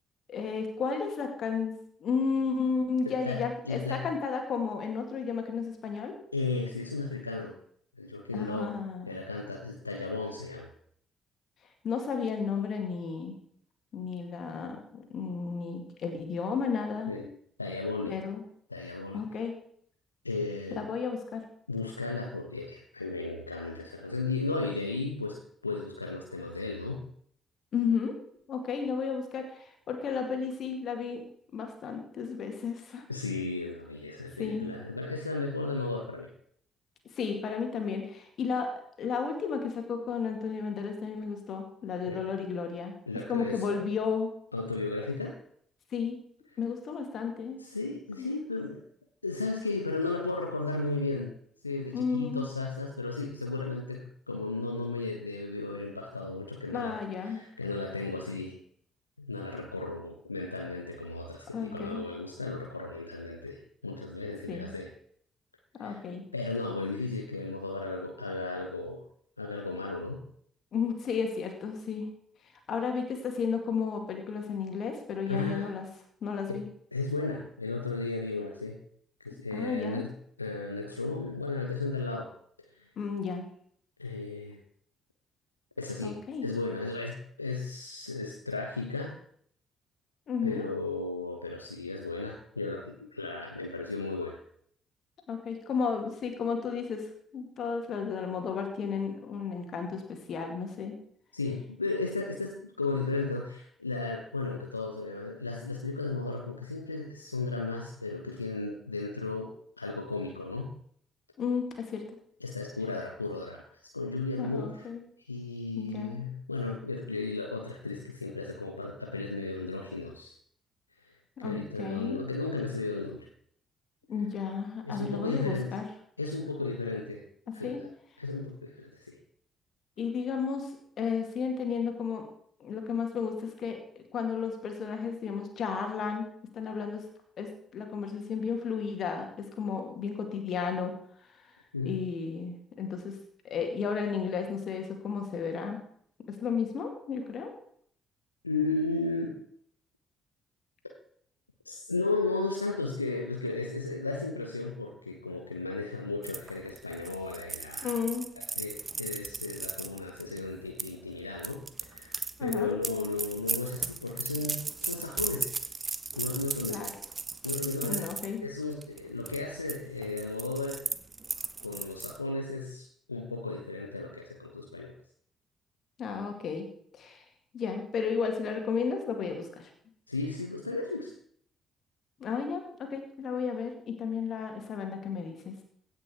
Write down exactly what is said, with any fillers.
Eh, ¿cuál es la canción? Ya, ya, ya. Tiene Está la- cantada como en otro idioma que no es español. eh, sí, es un africano. Lo tiene un nombre. Ah, La canta Tallabón se llama. no sabía el nombre ni, ni la, ni el idioma, nada. Eh, Tallabón. Pero, Tallabón. ok, la Eh, voy a buscar. Búscala porque a mí me encanta esa canción. Y no, y de ahí pues puedes buscar más temas de él, ¿no? Ujú, ok, la voy a buscar. Porque la peli sí, la vi bastantes veces. Sí, es una belleza de película. Sí. Me parece que es la mejor de Almodóvar para mí. Sí, para mí también. Y la, la última que sacó con Antonio Banderas también me gustó, la de Dolor y Gloria. Es La como que que es volvió, autobiográfica. sí, me gustó bastante. Sí, sí, Como- pero, ¿sabes qué? Pero no la puedo recordar muy bien. Sí, de chiquito, Mm, sasas, pero sí, seguramente como no, no me debió haber impactado mucho que no la, ah, ya, que no la tengo así, no la recorro mentalmente como otras. Y ok, cuando me gusta, lo recorro mentalmente muchas veces, me la sé. sí, ah, ok. Pero no, muy difícil que el modo haga algo, haga algo, haga algo malo, ¿no? Mm, sí, es cierto, sí. Ahora vi que está haciendo como películas en inglés, pero ya, ya no Ah, las, no las e- vi. es buena. El otro día vi una así, que es Ah, eh, Net- ya, eh, Next Room, bueno, la habitación del lado. mm, ya, Eh, es así, ok. es buena, es, es, es, es trágica, Ujú, pero, pero sí es buena. Yo la, la- me pareció muy buena. ok, como, sí, como tú dices, todas las de Almodóvar tienen un encanto especial, no sé. Sí, pero esta, esta es como diferente, ¿no? La, bueno, aunque todos, obviamente, las, las películas de Almodóvar como que siempre son dramas, pero que tienen dentro algo cómico, ¿no? Mm, es cierto. Esta es pura, puro drama. Es con Juliette Ah, Moore ok, y, ya. bueno, y y la otra actriz que siempre hace como pa- papeles medio andróginos, que Ok, ahorita no, no, que nunca me he sabido el nombre. ya. A Es ver, un lo poco voy a diferente. buscar. Es un poco diferente. Anda, Así. es un poco diferente, sí. Y digamos, eh, siguen teniendo como lo que más me gusta es que cuando los personajes, digamos, charlan, están hablando, es, es la conversación bien fluida, es como bien cotidiano. Mm. Y entonces, eh, y ahora en inglés, no sé eso cómo se verá. ¿Es lo mismo, yo creo? Mm, s- no, no tanto, es que, es que es- es- da esa impresión porque como que maneja mucho la jerga española y la, Mm, eh, es, es la, como una sensación de, de intimidad, ¿no? Pero ajá, no, no, no, no es así, porque son, son sajones, no, no es lo mismo. claro. No es lo mismo. Mm, ok. Es un- eh, lo que hace eh, Almodóvar con los sajones es un poco diferente a lo que hace con los españoles. Ah, ok. Ya, pero igual si la recomiendas, la voy a buscar. Sí, sí, está en Netflix. Ah, ya, ok, la voy a ver. Y también la, esa banda que me dices.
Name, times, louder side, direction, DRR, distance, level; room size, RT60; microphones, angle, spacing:
voice 1, 0.3-6.2 8.3-9.1 11.8-13.4 13.9-17.3 18.1-18.4 19.1-19.5 20.7-21.4 27.7-28.1 28.5-31.2 31.5-33.0 34.4-34.7 37.1-38.7 39.0-42.9 43.3-44.3 45.9-46.2 46.6-47.6 48.2-48.3 51.9-52.4 56.7-57.4 61.5-62.0 64.5-64.7 65.7-66.2 70.7-72.1 72.7-75.8 76.2-76.7 79.5-80.0 83.0-83.4 86.0-86.5 90.3-90.7 95.3-101.0 111.4-112.0 114.4-115.0 115.8-116.2 121.4-122.3 124.1-125.8 127.5-127.8 130.0-130.7 131.0-132.3 132.6-136.3 136.5-137.0 137.4-140.9 141.8-143.2 143.4-145.8 146.3-147.5 157.8-158.3 162.4-162.8 166.7-166.9 167.8-168.4 176.0-176.7 176.9-177.2 177.5-179.7 182.2-182.6 182.9-185.5, left 6 dB, 55° left, 4 dB, 2.3 m, -33 dB
voice 2, 3.0-4.1 6.3-7.5 8.0-8.8 9.1-10.7 17.1-17.2 17.6-18.2 18.7-19.2 20.2-20.9 21.7-27.0 33.1-36.3 42.1-42.2 43.1-43.8 44.5-45.4 47.6-48.8 49.2-51.3 51.6-58.6 59.2-64.9 65.8-66.0 66.3-69.0 69.4-70.2 75.3-75.7 76.5-76.6 76.9-78.8 79.2-80.1 80.4-82.3 82.7-82.9 84.0-84.6 85.8-89.2 90.4-94.4 101.3-110.7 112.4-114.9 115.3-120.4 121.0-121.1 121.4-123.3 124.8-125.8 126.2-127.2 127.5-127.9 128.2-129.2 141.7-142.0 148.4-149.4 151.6-158.0 158.6-165.5 166.2-166.9 167.4-170.8 171.6-174.9 180.1-181.1, left 3 dB, 90° left, 2 dB, 0.6 m, -34 dB
sound 1, 156.2-160.9 161.4-168.3 168.7-169.0 169.2-169.8 170.0-172.2, right 4 dB, 30° right, 0.8 m, -36 dB
16.0 x 6.2 x 4.6 m, 0.63 s
figure-of-eight pair, 45°, 0 cm